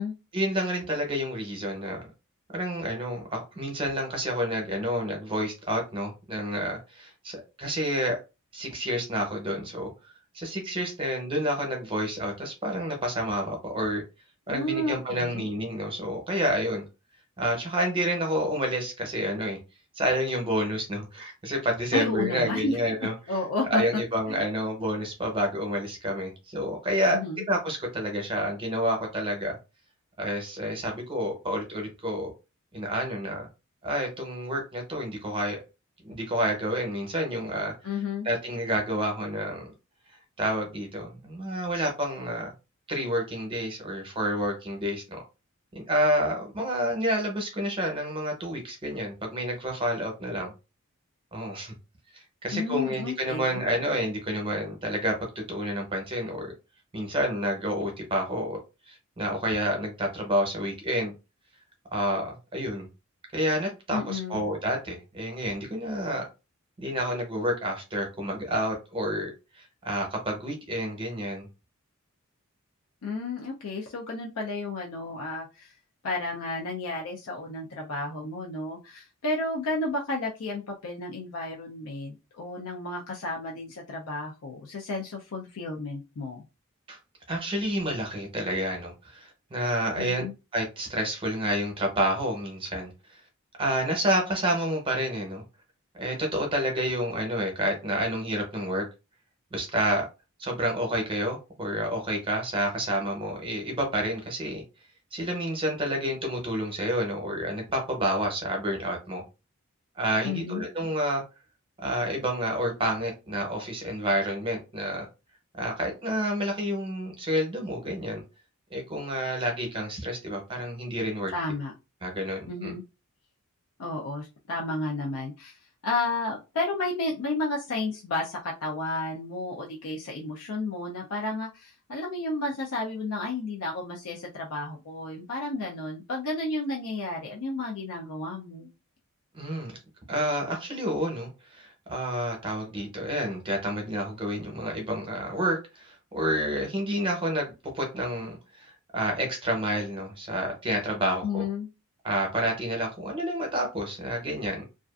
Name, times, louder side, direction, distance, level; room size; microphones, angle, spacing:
voice 1, 0.3-2.0 2.5-8.2 8.5-9.9 10.3-14.0 14.5-16.8 17.4-19.6 19.9-23.1 23.7-27.2 27.5-29.6 30.2-32.3 32.7-33.4 33.8-35.6 36.0-37.7 38.2-39.7 40.4-42.5 42.9-45.2 45.7-50.5 51.3-51.7 52.1-55.2 55.5-56.5 56.9-58.6 58.9-61.1 61.9-62.9 63.3-66.2 66.8-71.5 86.9-87.0 87.3-90.3 90.5-93.2 93.6-95.4 96.0-98.9 99.5-100.1 100.4-104.6 105.1-109.2 110.0-111.2 111.8-115.1 115.5-118.2 118.7-121.3 122.0-122.7 139.3-139.7 140.1-151.4 152.0-154.6, equal, 25° right, 0.7 m, -29 dB
voice 2, 14.5-15.5 21.9-22.8 23.3-23.8 24.3-24.4 27.1-27.4 37.8-38.3 52.5-53.6 63.9-64.4 73.0-75.7 76.0-86.4 90.0-90.3 110.2-110.6 121.3-121.7 122.4-122.8 123.8-138.7 151.2-151.7, left 2 dB, 85° left, 0.5 m, -32 dB
2.4 x 2.4 x 2.3 m
head